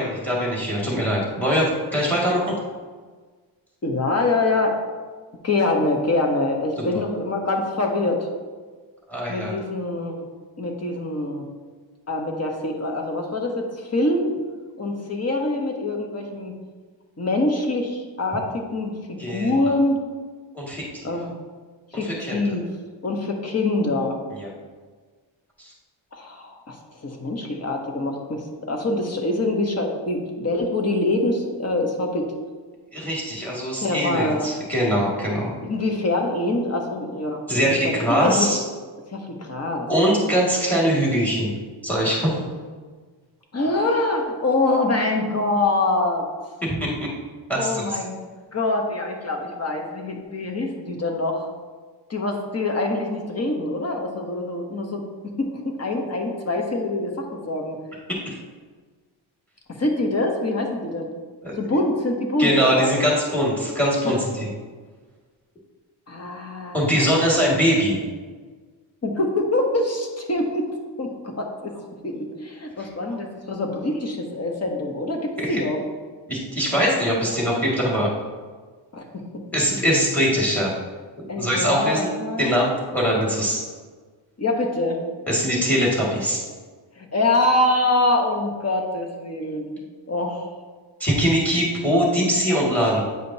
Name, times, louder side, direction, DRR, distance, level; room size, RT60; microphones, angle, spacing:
voice 1, 0.0-2.5 6.8-6.9 9.1-9.5 19.2-19.5 20.5-20.8 22.3-22.4 24.3-24.5 25.6-25.7 32.9-35.5 37.5-38.6 39.9-41.5 41.8-42.4 46.8-47.1 47.5-47.8 58.3-58.4 61.4-61.5 62.4-64.5 66.7-68.0 75.4-75.6 76.3-78.1 79.5-80.7 81.4-82.1 82.4-83.6 85.3-86.4 91.0-93.0, equal, 5° left, -4 dB, 2.1 m, -22 dB
voice 2, 3.8-4.8 5.4-8.3 9.3-10.3 10.6-11.4 12.1-14.4 14.8-16.5 17.2-20.0 21.0-21.3 21.9-22.7 23.0-24.2 26.1-32.3 33.8-34.5 35.6-38.5 39.1-39.9 43.5-46.2 47.5-48.1 48.5-51.5 52.1-57.8 59.7-61.1 61.6-62.9 64.0-64.2 66.1-67.3 69.0-71.8 72.0-75.8 78.9-79.4 81.3-82.5 84.4-85.0 87.0-89.7 90.1-90.5, left 2 dB, 30° left, 2 dB, 1.1 m, -25 dB
9.2 x 5.0 x 2.8 m, 1.4 s
wide cardioid pair, 110°, 48 cm